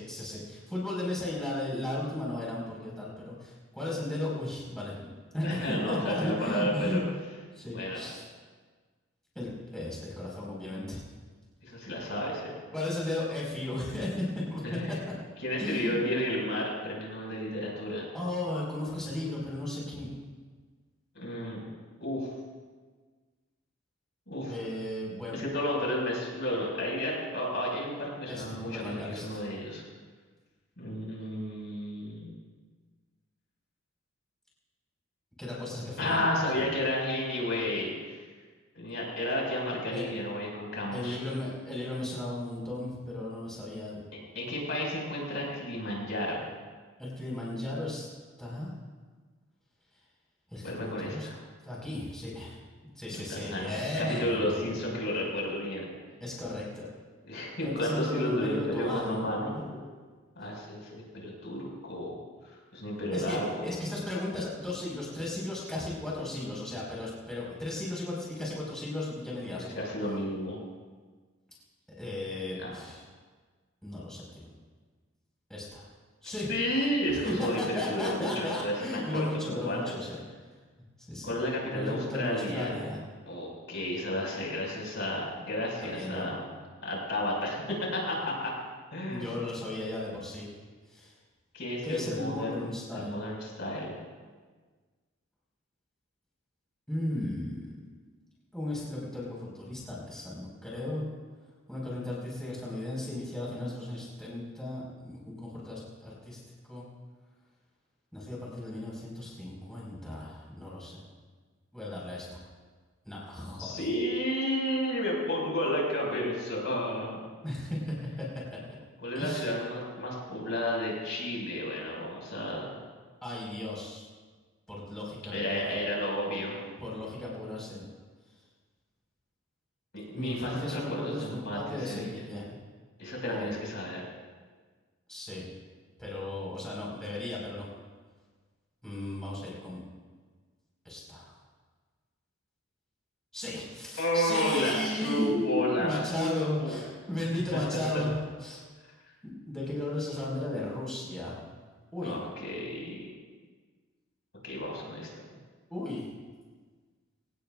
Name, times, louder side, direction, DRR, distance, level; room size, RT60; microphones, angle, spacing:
voice 1, 0.0-7.0 7.5-8.2 9.4-11.0 12.7-14.6 14.9-15.1 15.6-16.0 18.1-20.1 24.5-25.4 28.3-29.4 35.4-36.2 39.9-40.1 40.9-44.0 47.0-48.1 48.4-48.7 50.5-51.3 51.6-52.6 52.9-54.5 56.2-56.9 57.6-59.9 63.1-69.8 72.0-73.0 73.8-74.5 75.5-75.8 76.2-76.5 77.1-80.2 81.1-81.3 81.7-83.0 85.8-86.3 89.1-90.5 90.9-91.1 91.8-93.2 96.9-97.7 98.5-101.0 101.7-106.4 106.7-106.8 108.1-111.0 111.7-112.4 113.0-113.9 117.4-118.6 119.1-119.5 123.2-124.1 124.7-125.8 126.8-127.8 130.1-132.6 133.2-133.5 135.1-135.4 136.0-137.7 138.8-139.8 140.8-141.3 143.3-148.6 149.2-151.4 151.9-152.2 155.7-156.1, left 2 dB, 5° left, -6 dB, 5.6 m, -35 dB
voice 2, 5.4-7.0 7.7-8.0 11.6-12.5 14.6-15.0 15.4-18.1 21.1-21.6 22.0-22.3 24.3-24.5 25.3-29.8 30.8-32.3 36.0-38.3 38.7-41.2 44.3-46.4 50.6-51.3 53.1-55.9 57.3-59.5 60.4-62.1 62.7-63.7 69.8-70.6 72.5-72.7 76.2-79.2 79.5-79.9 81.2-82.7 83.3-86.4 86.8-88.5 88.9-89.4 91.5-92.6 92.9-93.9 113.6-117.2 119.0-122.7 125.3-126.6 129.9-132.2 133.0-134.0 144.0-146.7 147.5-147.6 147.9-148.0 152.0-153.1 154.4-155.1, left 1 dB, 60° left, -3 dB, 6.4 m, -32 dB
26.5 x 18.0 x 2.6 m, 1.4 s
head